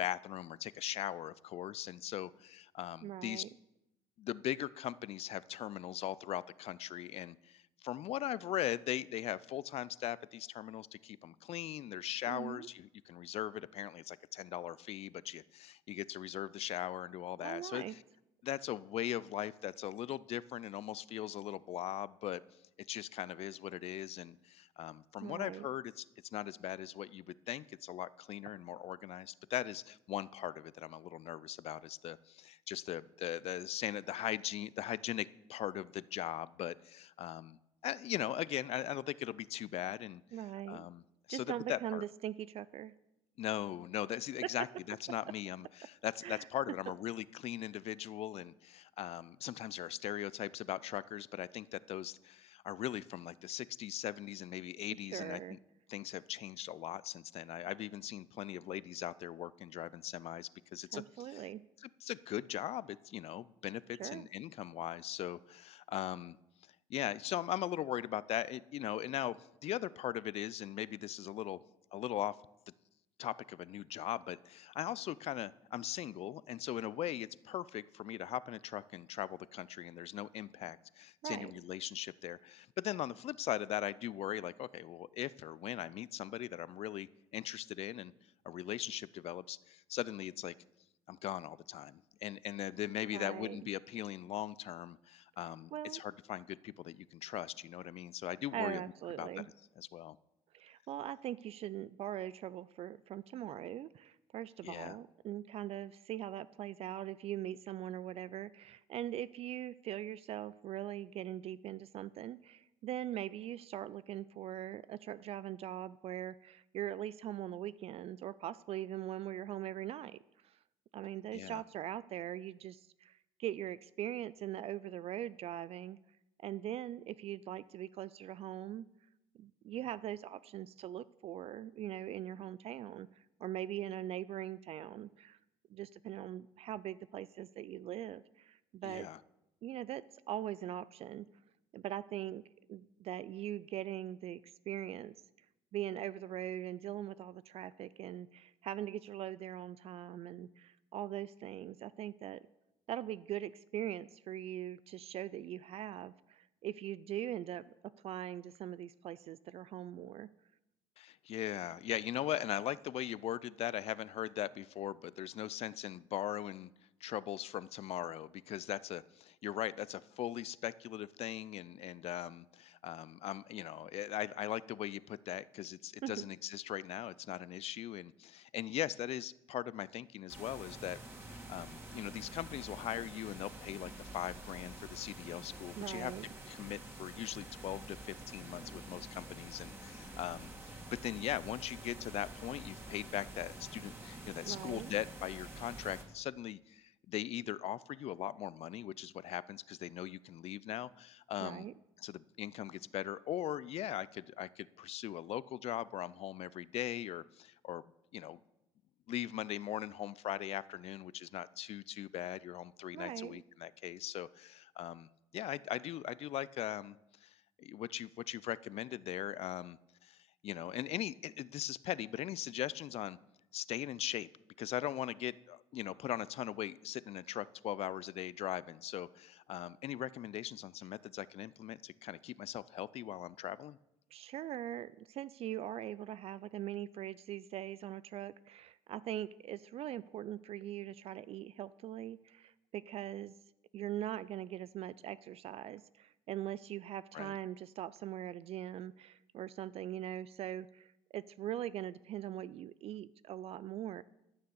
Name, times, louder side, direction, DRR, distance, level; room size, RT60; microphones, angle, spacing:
voice 1, 0.0-3.5 4.2-18.0 18.4-22.4 22.9-26.1 26.3-37.6 37.8-40.2 40.7-41.0 41.3-42.0 43.4-55.6 55.9-61.4 61.8-66.4 66.9-71.6 71.9-72.4 73.2-88.1 88.5-90.5 91.1-98.8 99.2-99.3 99.8-100.2 104.6-105.0 121.3-121.6 138.8-139.2 161.0-166.7 167.0-181.0 181.3-186.1 186.5-201.7 202.0-207.8 208.1-208.4 209.1-215.1 215.3-220.2 220.4-223.2 223.5-224.3 224.6-233.8 247.1-247.3, left 13 dB, 60° left, 21 dB, 0.4 m, -40 dB
voice 2, 3.0-3.5 12.3-12.7 17.4-18.0 25.2-25.7 40.3-40.9 41.3-42.9 46.2-46.5 55.1-55.6 60.9-61.6 64.0-64.3 81.2-81.5 93.1-93.6 95.7-96.0 98.5-99.5 100.5-120.6 120.9-126.0 126.4-128.9 129.4-135.4 135.7-139.1 139.6-141.3 141.7-142.4 142.7-144.4 144.7-145.1 145.7-152.5 152.9-157.6 158.0-160.3 176.0-176.2 185.8-186.2 194.5-194.9 201.4-201.7 212.9-213.4 234.1-243.4 243.7-254.0, right 12 dB, 60° right, 18 dB, 0.4 m, -42 dB
sound 1, 180.3-196.0, right 1 dB, 20° right, 2.6 m, -49 dB
13.0 x 6.7 x 7.0 m, 0.89 s
cardioid pair, 85°, 12 cm